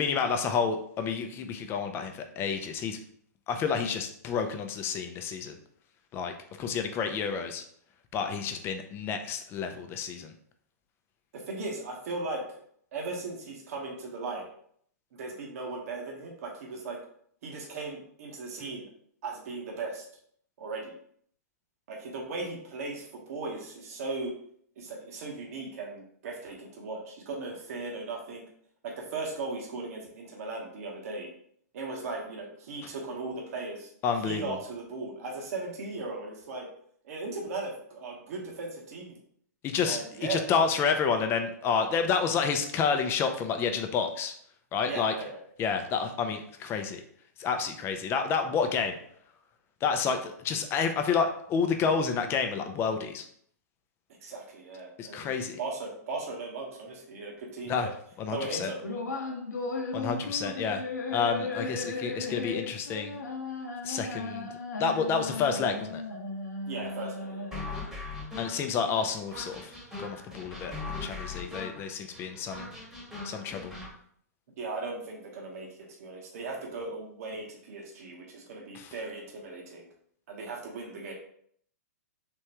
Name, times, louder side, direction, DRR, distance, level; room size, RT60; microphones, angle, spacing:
voice 1, 0.0-3.0 3.5-5.6 6.1-7.6 8.1-10.3 34.0-34.6 39.6-40.0 40.3-44.3 44.7-45.1 45.6-47.0 47.4-48.9 49.8-53.2 55.0-55.6 57.7-57.9 58.2-58.7 59.9-60.8 61.1-63.1 63.8-64.5 64.8-66.0 68.4-72.7 73.2-73.7 78.7-78.9, left 6 dB, 25° left, 6 dB, 0.5 m, -29 dB
voice 2, 11.3-12.6 12.9-14.5 15.1-17.0 17.4-18.8 19.2-20.0 20.6-20.9 21.9-24.3 24.8-28.5 28.8-31.3 31.7-33.9 34.2-36.7 37.0-39.2 39.8-40.4 44.8-45.4 54.2-55.3 55.6-57.9 58.3-58.8 66.7-67.4 74.6-79.9 80.3-81.1, right 3 dB, 60° right, -1 dB, 1.0 m, -37 dB
sound 1, 58.8-67.8, left 3 dB, 85° left, 0.7 m, -36 dB
sound 2, 67.5-73.9, left 3 dB, 5° right, 1.2 m, -40 dB
3.5 x 3.2 x 2.9 m, 0.64 s
hypercardioid pair, 125°, 9 cm